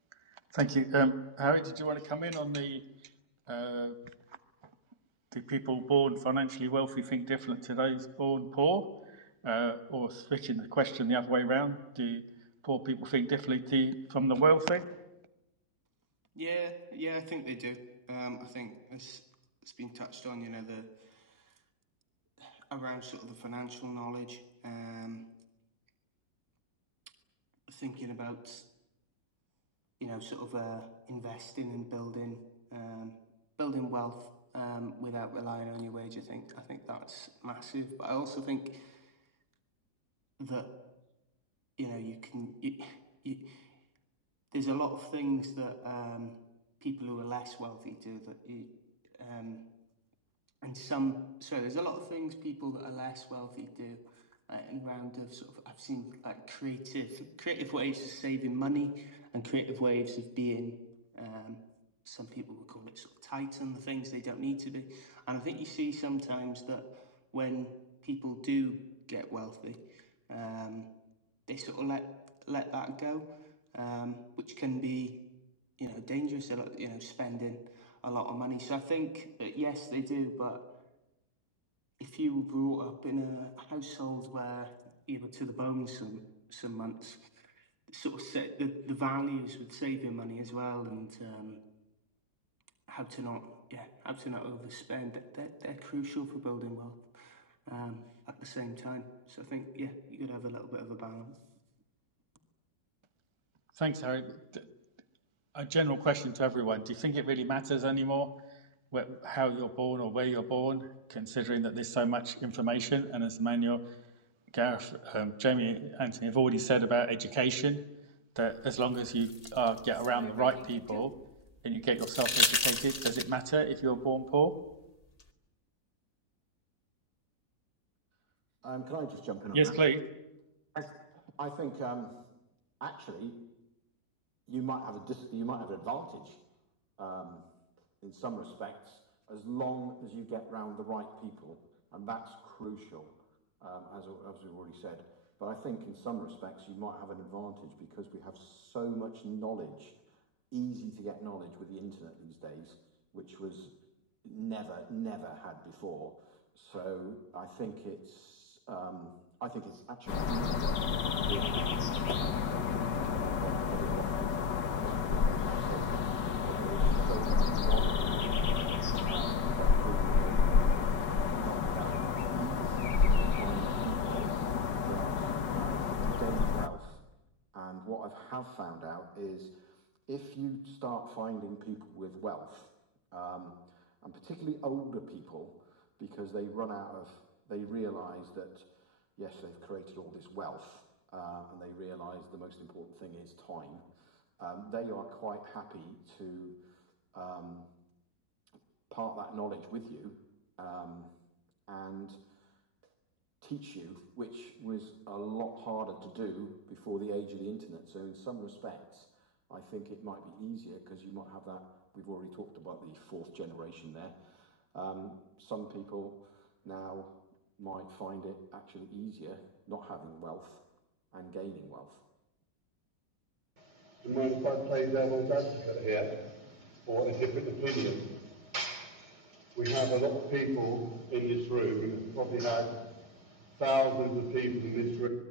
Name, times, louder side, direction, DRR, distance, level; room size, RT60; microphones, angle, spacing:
voice 1, 0.5-2.8 3.5-3.9 5.3-8.8 9.4-12.2 12.6-14.8 103.8-104.7 105.5-108.3 108.9-113.8 114.5-117.8 118.4-121.1 121.6-124.5 129.5-130.0, right 4 dB, 25° right, 11 dB, 0.6 m, -30 dB
voice 2, 16.4-17.8 18.1-19.2 19.6-21.4 22.4-25.2 27.7-28.6 30.0-32.4 32.7-33.2 33.6-34.3 34.5-39.1 40.4-40.7 41.8-43.0 43.2-43.8 44.5-46.4 46.8-48.7 49.2-49.6 50.6-54.2 54.5-60.8 61.1-61.6 62.1-67.7 68.0-68.8 69.1-70.9 71.5-72.1 72.5-73.5 73.7-75.1 75.8-80.6 82.0-84.8 85.1-86.2 86.5-91.6 92.9-101.4, right 2 dB, 10° right, 6 dB, 1.6 m, -38 dB
sound 1, 118.8-121.1 122.0-123.5 125.2-125.3, left 2 dB, 20° left, 1.7 m, -32 dB
voice 3, 128.6-129.7 130.7-132.3 132.8-133.3 134.5-136.4 137.0-137.4 138.0-139.0 139.3-141.6 141.9-143.1 143.6-150.2 150.5-152.8 153.1-153.7 154.2-159.1 159.4-175.9 176.2-177.0 177.5-182.7 183.1-190.8 191.1-196.9 197.1-197.7 198.9-200.2 200.6-201.1 201.7-202.6 203.4-211.6 211.9-217.1 217.6-220.6 221.1-222.0, right 5 dB, 60° right, 4 dB, 2.0 m, -42 dB
sound 2, 160.1-176.7, left 6 dB, 70° left, 1.9 m, -29 dB
voice 4, 223.6-235.1, right 2 dB, 75° right, 3 dB, 5.7 m, -32 dB
26.5 x 20.5 x 9.5 m, 0.93 s
omnidirectional pair, 2.0 m